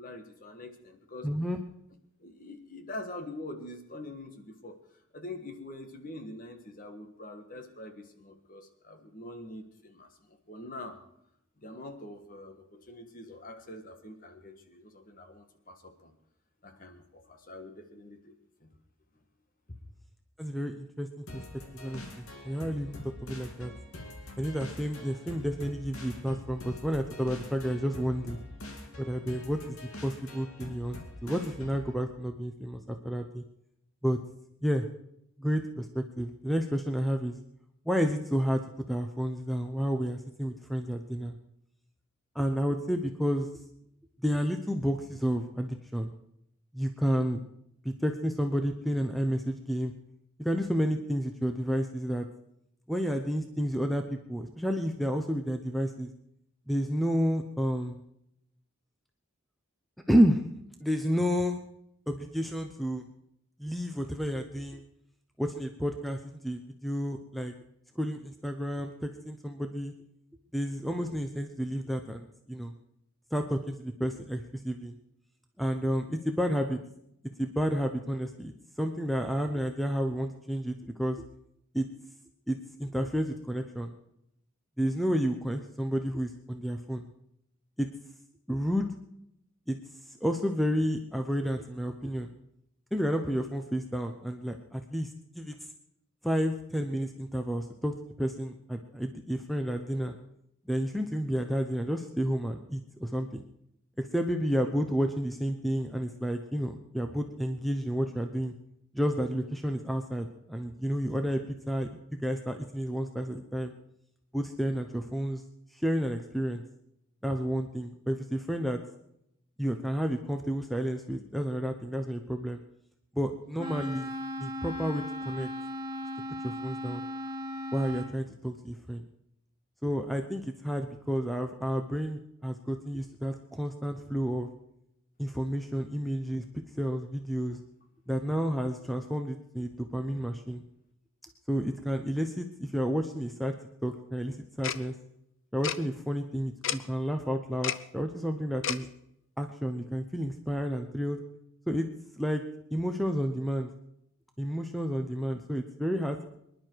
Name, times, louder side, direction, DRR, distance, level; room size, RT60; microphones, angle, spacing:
voice 1, 0.0-1.3 2.2-4.8 5.1-11.0 11.6-16.1 16.6-18.3 18.6-18.7 19.7-19.8 140.1-140.3, left 2 dB, 40° left, 7 dB, 1.5 m, -44 dB
voice 2, 1.2-1.6 20.4-21.4 21.7-23.0 23.2-23.7 24.4-28.4 29.0-29.8 30.0-33.4 34.0-34.2 34.6-34.9 35.4-37.4 37.9-38.6 38.9-41.4 42.3-43.5 44.2-46.1 46.7-47.4 47.8-49.9 50.4-52.2 52.9-56.1 56.7-58.0 60.1-60.4 60.8-61.6 62.1-63.0 63.6-64.8 65.4-67.5 68.0-69.9 70.5-72.7 73.3-74.9 75.6-76.8 77.4-78.5 78.8-81.2 81.7-81.9 82.5-83.9 84.8-87.1 87.8-87.9 88.5-88.9 89.7-89.8 90.1-92.3 92.9-95.5 96.2-100.1 100.7-103.4 104.0-108.5 108.9-111.4 111.7-111.9 112.2-113.7 114.3-115.4 115.7-116.6 117.2-118.8 119.6-122.6 123.2-124.1 124.4-125.5 126.4-127.0 127.7-129.0 129.8-134.5 135.2-137.6 138.1-140.6 141.5-143.5 143.8-144.9 145.5-148.9 149.4-151.2 151.7-151.9 152.2-152.4 152.7-153.7 154.4-156.2, equal, ahead, 5 dB, 0.8 m, -31 dB
sound 1, 21.3-31.9, left 1 dB, 80° left, 2.5 m, -44 dB
Wind instrument woodwind instrument, 123.6-128.2, left 1 dB, 20° right, 1.6 m, -37 dB
Tick-tock, 144.6-144.8 145.6-145.8 146.6-146.8 147.6-147.8 148.6-148.8, left 9 dB, 60° left, 0.6 m, -30 dB
24.0 x 11.0 x 4.7 m, 0.76 s
head